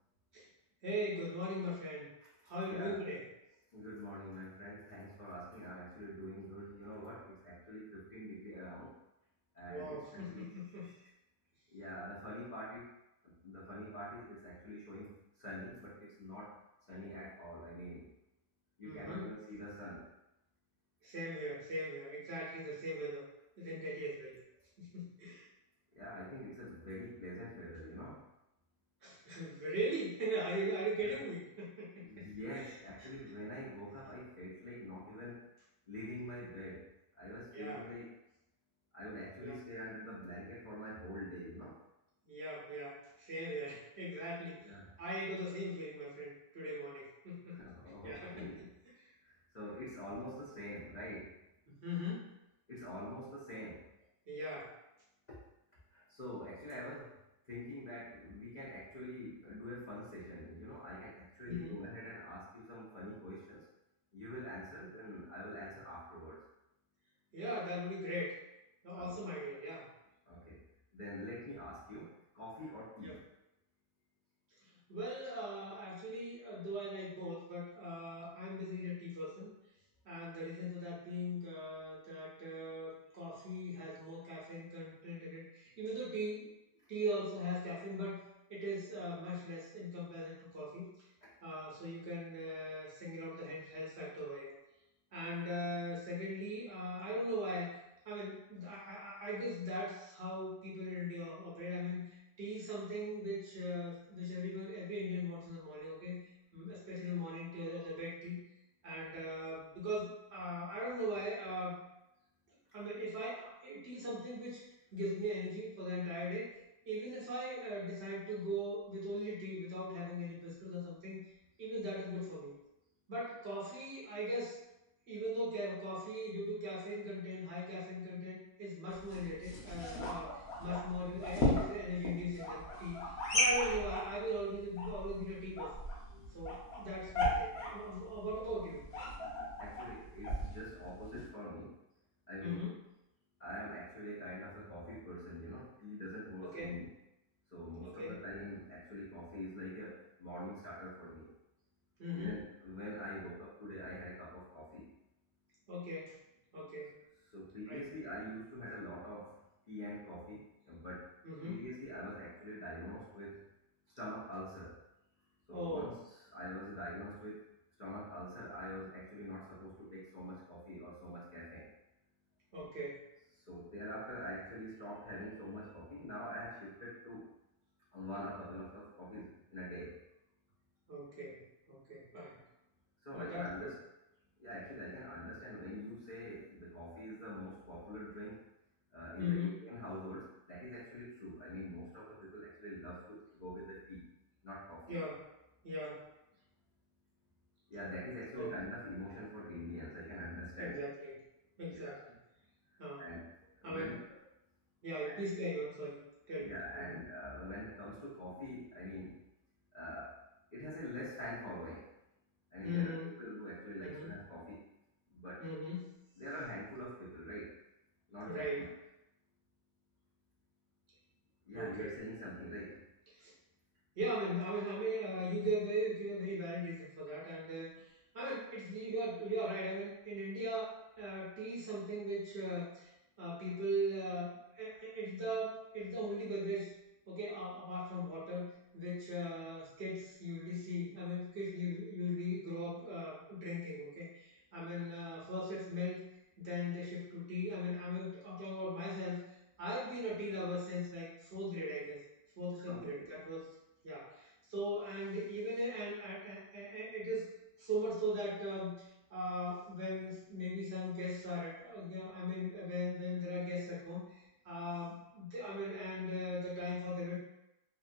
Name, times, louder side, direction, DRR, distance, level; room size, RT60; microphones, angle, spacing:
voice 1, 0.8-2.1 2.5-3.3 9.7-10.9 18.8-19.3 21.0-23.2 23.6-24.4 24.8-25.5 29.0-32.2 32.5-32.7 33.0-33.1 37.5-37.9 39.4-39.6 42.2-44.6 45.0-47.7 48.0-48.7 51.7-52.3 54.3-54.7 61.4-61.7 67.3-68.3 68.8-69.9 73.0-73.2 74.9-79.5 80.0-86.5 86.9-88.2 88.5-90.9 91.4-94.5 95.1-97.8 98.1-102.0 102.4-106.2 106.5-108.4 108.8-111.8 112.7-114.6 114.9-116.5 116.9-121.2 121.6-122.5 123.1-124.6 125.1-135.7 136.3-138.8 142.4-142.8 146.4-146.8 147.8-148.2 152.0-152.4 155.7-156.2 156.5-157.0 157.7-157.8 161.2-161.7 165.5-165.9 172.5-173.0 180.9-182.4 183.1-183.8 189.2-189.5 194.9-195.2 195.6-196.0 198.3-198.5 200.6-201.2 201.6-202.0 202.8-203.0 203.6-204.0 204.8-206.0 206.3-207.0 212.6-213.1 213.8-214.1 215.4-215.9 218.2-218.7 221.5-221.9 223.1-223.3 224.0-227.7 228.1-232.9 233.2-236.7 237.1-246.0 246.4-249.2 249.6-252.0 252.4-253.4 253.8-257.2 257.6-267.2, equal, 55° right, -6 dB, 0.9 m, -40 dB
voice 2, 2.6-3.0 3.7-9.0 9.5-10.5 10.8-11.1 11.7-12.9 13.2-15.1 15.4-16.6 16.9-18.1 18.8-20.1 25.9-28.3 31.0-31.2 32.0-35.5 35.9-36.9 37.2-38.2 38.9-41.8 44.6-44.9 47.5-48.7 49.2-51.3 52.7-53.8 55.9-57.1 57.5-63.7 64.1-66.4 68.9-69.2 70.3-70.6 70.9-73.2 139.6-141.8 142.3-142.7 143.4-146.9 147.5-151.3 152.1-154.9 157.3-159.4 159.7-161.1 161.4-163.4 164.0-164.8 165.5-167.4 167.8-171.7 173.4-177.2 177.9-180.0 183.0-183.8 184.4-188.4 188.9-194.1 194.4-195.0 197.7-200.8 201.7-202.0 202.7-203.3 203.6-204.2 205.0-205.2 206.3-209.2 209.7-210.2 210.5-211.9 212.5-214.6 215.1-215.5 216.2-217.6 218.1-218.7 221.4-222.8 252.7-253.1, left 1 dB, 55° left, -8 dB, 0.5 m, -46 dB
sound 1, 128.9-141.3, left 1 dB, 80° left, 1.2 m, -37 dB
2.7 x 2.4 x 2.5 m, 0.89 s
omnidirectional pair, 1.6 m